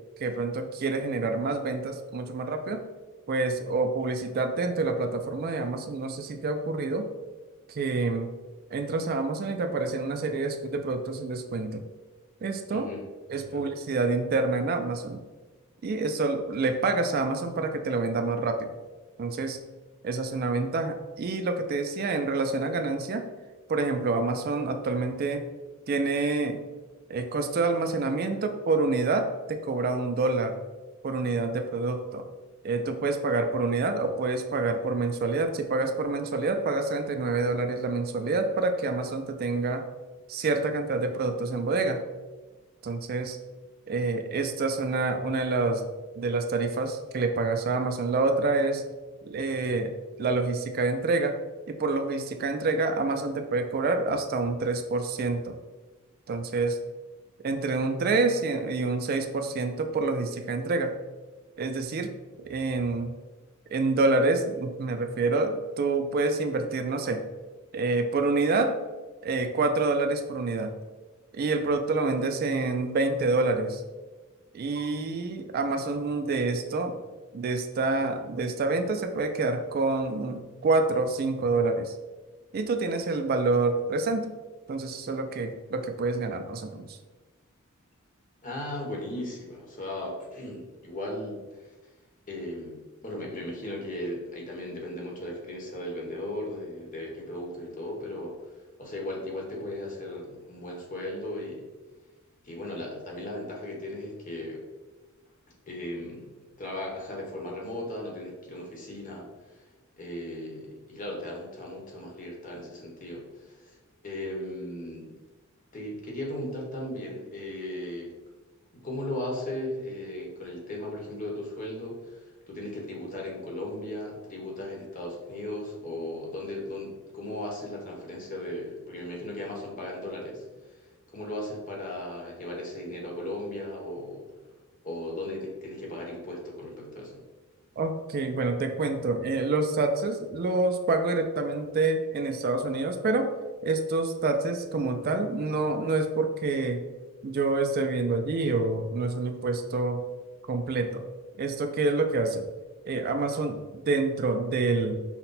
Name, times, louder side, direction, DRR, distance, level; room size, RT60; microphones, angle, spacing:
voice 1, 0.2-2.8 3.3-7.1 7.7-8.3 8.7-11.8 12.4-12.9 13.3-15.2 15.8-18.7 19.2-19.6 20.0-23.3 23.7-25.5 25.9-26.6 27.1-30.6 31.0-32.3 32.6-39.9 40.3-42.0 42.8-43.4 43.9-45.9 46.2-48.8 49.2-49.9 50.2-51.4 51.7-55.6 56.3-56.8 57.4-60.9 61.6-63.1 63.7-67.3 67.7-68.8 69.2-70.7 71.3-73.8 74.5-77.0 77.3-82.0 82.5-84.4 84.7-87.0 137.8-143.3 143.6-146.9 147.2-150.0 150.5-151.0 151.4-152.5 152.9-155.0, right 3 dB, 45° right, 7 dB, 0.4 m, -27 dB
voice 2, 12.7-13.0 13.5-13.6 88.4-91.7 92.3-98.4 98.8-101.7 102.4-104.6 105.7-109.6 109.9-113.8 114.0-115.2 115.7-118.1 118.7-134.2 134.8-137.2, left 1 dB, 40° left, -1 dB, 1.0 m, -37 dB
5.8 x 2.2 x 4.0 m, 1.2 s
head